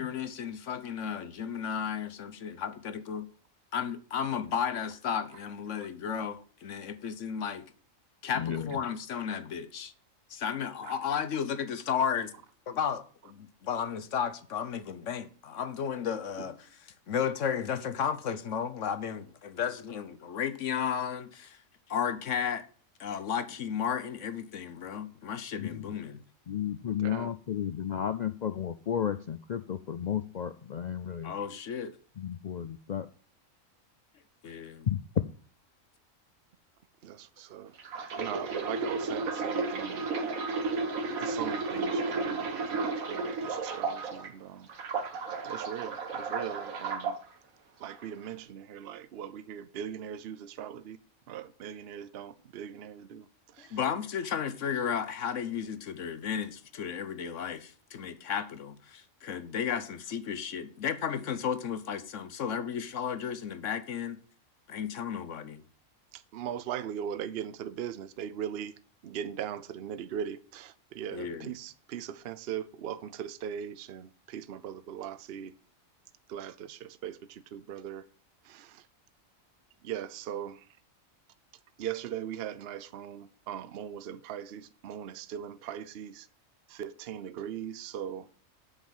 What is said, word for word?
Uranus in fucking uh, Gemini or some shit, hypothetical, I'm I'm gonna buy that stock and I'm gonna let it grow. And then if it's in like Capricorn, yeah. I'm still in that bitch. So I mean, all, all I do is look at the stars. About while I'm in the stocks, bro, I'm making bank. I'm doing the uh, military industrial complex mode. Like I've been investing in Raytheon, R C A T, uh, Lockheed Martin, everything, bro. My shit been booming. You put me on for the, no, I've been fucking with Forex and crypto for the most part, but I ain't really. Oh shit. For the stock. Yeah. That's what's up. No, but like I was saying, the same thing. There's so many things you can do. This astrology and um, it's real. It's real. Um, like we had mentioned in here, like what we hear, billionaires use astrology. Right? Millionaires don't. Billionaires do. But I'm still trying to figure out how they use it to their advantage, to their everyday life, to make capital. Because they got some secret shit. They're probably consulting with like some celebrity astrologers in the back end. I ain't telling nobody. Most likely, or when they get into the business, they really getting down to the nitty gritty. Yeah, yeah. Peace, peace offensive. Welcome to the stage. And peace, my brother Velasi. Glad to share space with you too, brother. Yes, yeah, so... Yesterday we had a nice room. Um, moon was in Pisces. Moon is still in Pisces, fifteen degrees. So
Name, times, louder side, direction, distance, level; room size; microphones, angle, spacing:
voice 1, 0.0-3.3 3.7-7.6 8.2-9.9 10.3-12.3 12.7-16.6 17.1-21.6 21.9-22.6 23.0-26.2 31.2-31.9 34.4-34.9 53.6-64.2 64.7-65.6 71.1-71.5, left 7 dB, 65° left, 1.1 m, -33 dB
voice 2, 8.3-8.8 25.6-25.9 26.5-31.3 32.2-33.1 34.9-35.0, left 9 dB, 90° left, 0.3 m, -33 dB
voice 3, 27.0-27.3 37.0-37.7 38.2-40.1 41.2-44.7 45.4-47.2 47.8-51.0 51.3-53.8 66.1-68.7 69.0-75.5 76.3-78.0 78.4-78.9 79.8-80.7 81.8-86.3 86.7-88.3, right 9 dB, 55° right, 0.8 m, -39 dB
man urinating, 37.8-44.3 44.7-47.2 47.8-48.1, right 4 dB, 85° right, 1.7 m, -33 dB
8.6 x 5.5 x 7.3 m
omnidirectional pair, 1.4 m